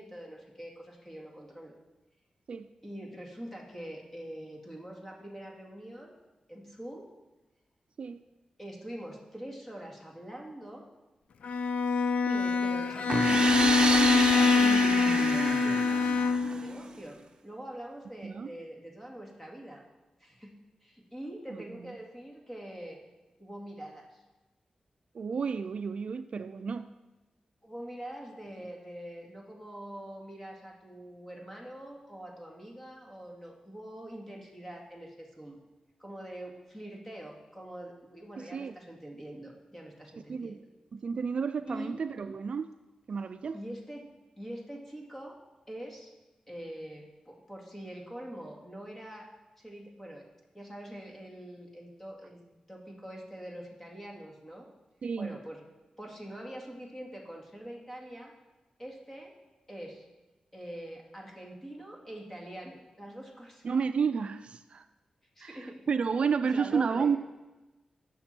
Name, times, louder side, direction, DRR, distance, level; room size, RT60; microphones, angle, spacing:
voice 1, 0.0-1.7 2.8-6.1 6.5-7.1 8.6-10.9 12.3-17.2 17.4-19.8 20.2-20.5 20.8-23.0 23.4-24.2 27.6-35.6 36.0-40.6 41.7-42.0 43.5-44.0 44.4-45.4 45.7-46.1 46.5-49.3 49.6-50.3 50.5-54.7 55.2-55.6 56.0-58.3 58.8-59.3 59.7-60.1 60.5-63.7 65.4-65.8 66.2-67.1, right 1 dB, 15° left, -1 dB, 2.4 m, -44 dB
Bowed string instrument, 11.4-16.7, left 4 dB, 90° left, 0.5 m, -25 dB
sound 1, 13.1-16.8, right 3 dB, 45° right, 0.8 m, -29 dB
voice 2, 25.1-26.9 38.4-38.7 40.3-40.6 40.9-42.7 43.1-43.6 55.0-55.3 63.6-64.8 65.4-65.6 65.9-67.2, right 6 dB, 60° right, 10 dB, 0.4 m, -31 dB
16.5 x 6.1 x 4.5 m, 1.1 s
wide cardioid pair, 95°, 2 cm